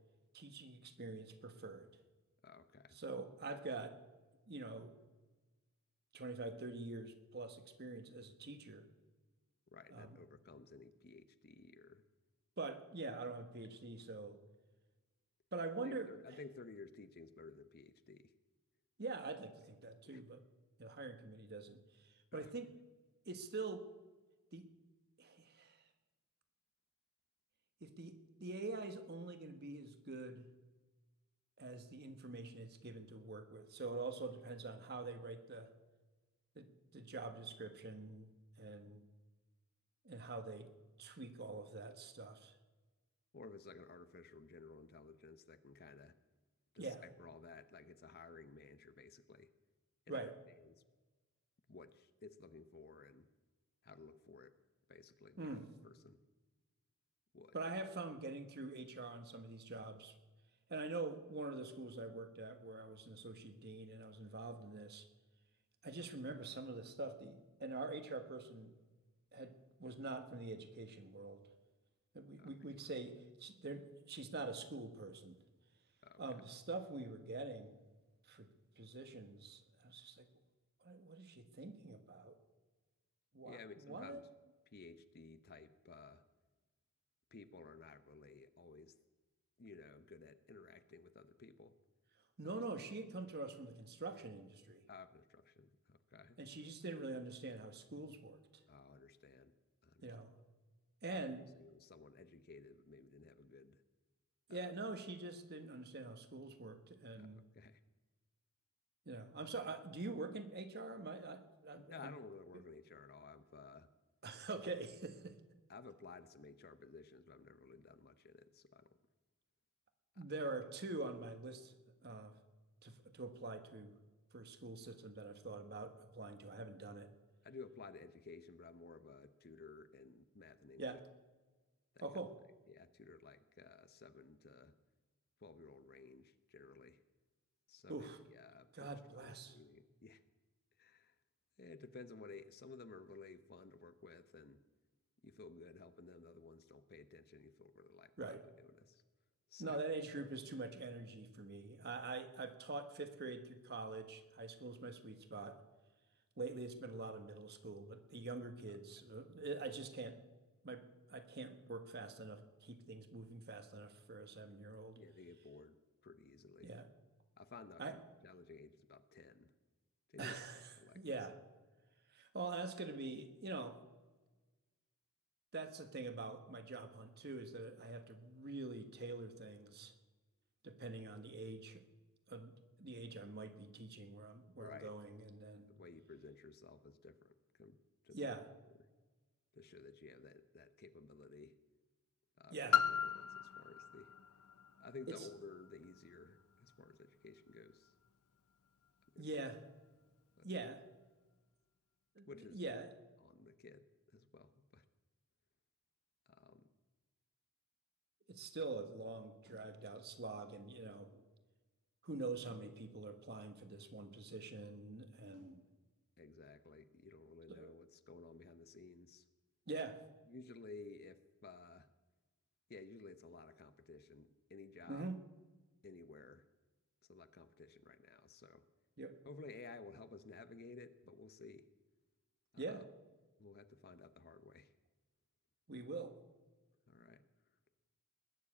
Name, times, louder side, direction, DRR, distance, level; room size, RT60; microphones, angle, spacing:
voice 1, 0.3-1.9 2.9-3.9 4.5-5.0 6.1-8.8 9.9-10.2 12.6-14.4 15.5-16.4 19.0-20.4 20.8-22.7 23.3-23.9 24.5-24.7 25.2-25.8 27.8-30.5 31.6-35.7 36.5-36.7 36.9-38.3 38.6-39.0 40.0-40.7 41.0-42.5 46.8-47.0 50.1-50.3 55.4-55.7 57.5-60.1 60.7-65.1 65.8-68.7 69.3-69.5 69.8-71.4 72.1-75.4 76.2-77.8 78.3-78.5 78.8-80.2 80.8-82.4 83.3-83.6 83.8-84.2 92.4-94.8 96.4-98.6 100.0-100.3 101.0-101.4 104.5-107.4 109.1-112.1 114.2-115.3 120.2-121.8 122.0-122.4 122.8-123.9 124.3-127.1 130.8-131.0 132.0-132.3 137.9-138.2 138.7-139.6 148.2-148.4 149.6-155.6 156.4-160.2 160.6-165.0 166.6-166.9 167.8-168.0 170.2-170.6 170.9-171.4 172.1-173.8 175.5-179.9 180.6-181.8 182.3-182.5 182.8-185.7 188.1-188.4 192.5-192.8 195.1-195.2 199.2-199.6 200.4-200.8 202.1-202.9 208.3-211.2 212.0-215.6 217.5-217.7 219.7-220.0 224.9-225.2 229.0-229.2 232.6-232.8 235.7-236.2, right 3 dB, 45° right, 9 dB, 1.3 m, -45 dB
voice 2, 2.4-3.0 9.7-12.0 13.1-13.2 15.8-18.3 20.0-20.2 22.3-22.5 43.3-46.1 46.7-49.5 50.1-50.8 51.7-53.3 53.8-54.5 54.9-56.2 57.3-57.6 72.4-72.5 76.0-76.4 83.4-84.3 84.7-86.2 87.3-88.9 89.6-91.8 92.4-92.5 94.9-96.4 98.7-99.5 99.8-100.1 101.1-103.8 104.5-104.7 107.2-107.8 111.8-113.9 115.7-118.9 120.1-120.5 127.4-131.0 131.9-132.0 132.7-134.7 135.4-137.0 137.7-140.2 140.8-141.1 141.6-144.6 145.2-149.0 149.5-149.8 164.9-165.8 166.0-166.7 167.4-169.5 170.1-170.4 170.8-171.2 184.6-185.0 185.7-187.8 188.0-188.3 188.8-188.9 189.5-191.6 192.4-194.1 194.8-197.9 199.1-199.4 200.4-200.5 202.3-202.6 203.2-204.8 206.3-206.7 216.2-219.3 220.3-221.9 222.7-225.1 225.8-226.5 227.1-228.7 229.2-231.7 232.5-232.9 233.4-234.7 236.9-237.2, left 4 dB, 45° left, 13 dB, 0.7 m, -56 dB
Piano, 192.7-198.2 198.9-199.0, left 8 dB, 75° left, 0.6 m, -39 dB
sound 1, 209.5-209.8 212.4-212.8 215.3-215.6, left 1 dB, 90° right, 3.6 m, -65 dB
20.0 x 7.4 x 8.5 m, 1.2 s
head